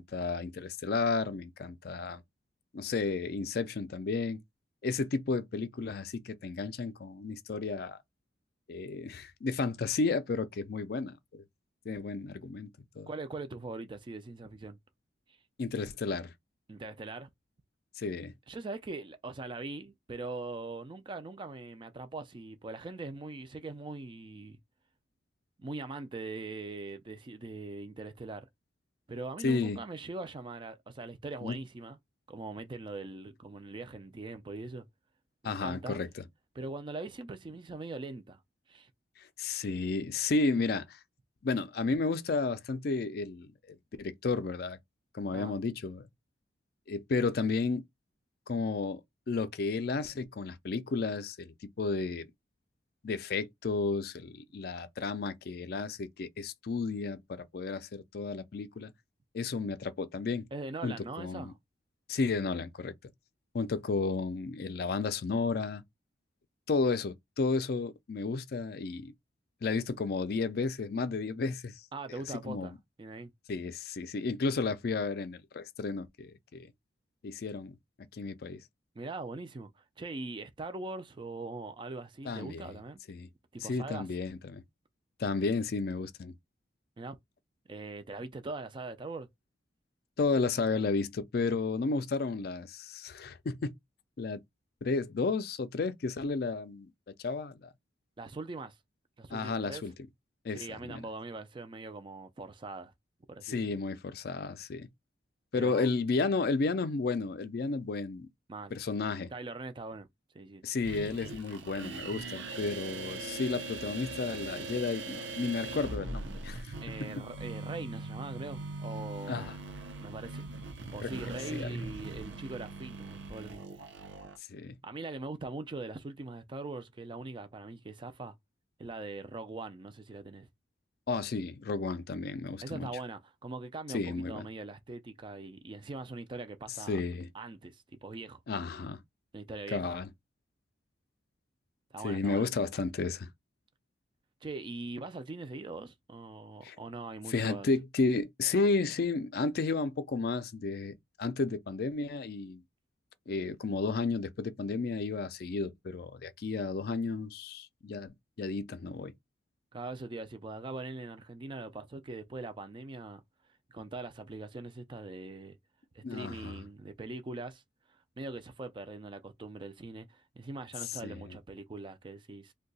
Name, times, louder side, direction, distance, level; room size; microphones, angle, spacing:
voice 1, 0.0-2.2 2.7-4.4 4.8-8.0 8.7-11.4 11.9-12.7 13.0-13.1 15.6-16.3 18.0-18.3 29.4-29.8 31.4-31.6 35.4-36.2 39.4-41.0 41.4-44.8 45.1-46.1 46.9-47.8 48.5-49.0 49.3-52.3 53.0-58.9 59.3-60.4 60.8-61.5 62.1-62.9 63.5-65.8 66.7-69.1 69.6-71.8 72.5-72.8 73.5-76.7 77.2-77.8 78.1-78.6 82.3-82.7 83.1-83.3 83.6-84.6 85.2-86.3 90.2-93.7 94.2-94.4 94.8-96.9 97.2-97.7 99.3-99.9 100.4-101.0 103.4-104.9 105.5-108.3 108.7-109.3 110.6-116.6 119.3-119.5 121.0-121.1 121.5-121.8 124.5-124.7 131.1-132.9 133.9-134.5 136.9-137.3 138.5-139.0 139.7-140.1 142.0-143.3 146.6-146.8 147.3-152.6 153.3-159.1 166.0-166.6 171.0-171.3, left 4 dB, 55° left, 0.4 m, -32 dB
voice 2, 13.1-14.8 15.3-15.4 16.7-17.3 18.5-24.6 25.6-28.5 29.1-32.0 32.3-34.9 35.4-36.0 36.5-38.4 38.7-38.9 45.3-45.6 60.5-61.6 71.9-73.3 79.0-83.0 83.5-84.1 87.0-87.2 87.7-89.3 98.2-98.8 99.2-99.8 100.5-102.9 103.3-103.8 105.5-105.9 108.5-108.7 109.3-110.1 110.3-110.6 116.8-119.7 120.0-120.4 120.9-123.8 124.8-128.3 128.8-130.5 132.6-137.0 137.3-138.4 139.3-139.8 141.9-142.4 144.4-147.7 159.7-163.2 163.7-165.6 165.9-167.6 168.2-172.5, right 3 dB, 25° right, 0.3 m, -42 dB
sound 1, 110.8-124.4, right 2 dB, 75° right, 0.7 m, -41 dB
2.7 x 2.2 x 3.9 m
head